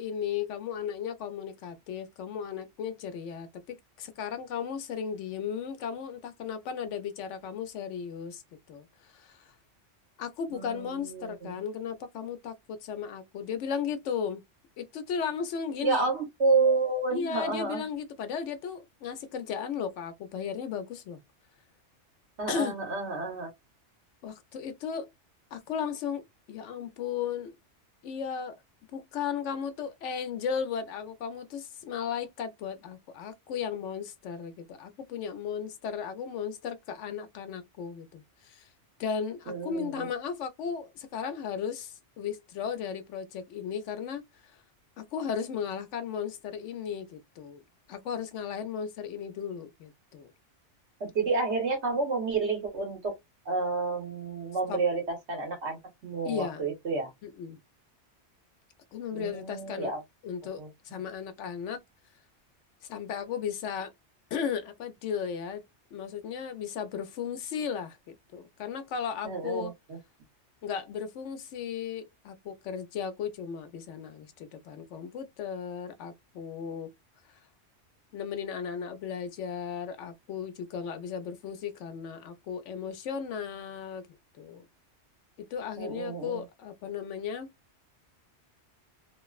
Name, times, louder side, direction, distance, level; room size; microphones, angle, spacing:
voice 1, 0.0-8.4 8.7-9.5 10.2-14.4 14.8-16.1 17.1-21.2 22.5-22.7 24.2-25.1 25.5-27.5 28.0-28.6 28.9-38.7 39.0-44.2 45.0-47.6 47.9-50.3 54.7-54.8 56.3-56.7 57.2-57.6 58.9-60.0 60.2-61.8 62.8-63.9 64.3-65.6 65.9-69.7 70.6-76.9 78.1-84.1 84.4-84.7 85.5-87.5, left 7 dB, 85° left, 0.9 m, -35 dB
voice 2, 10.5-11.5 15.8-17.8 22.4-23.5 39.5-40.1 51.0-53.1 53.4-57.1 59.1-60.0 60.6-60.7 69.2-70.0 85.8-86.4, right 3 dB, 70° right, 1.3 m, -30 dB
2.9 x 2.0 x 2.3 m
omnidirectional pair, 1.2 m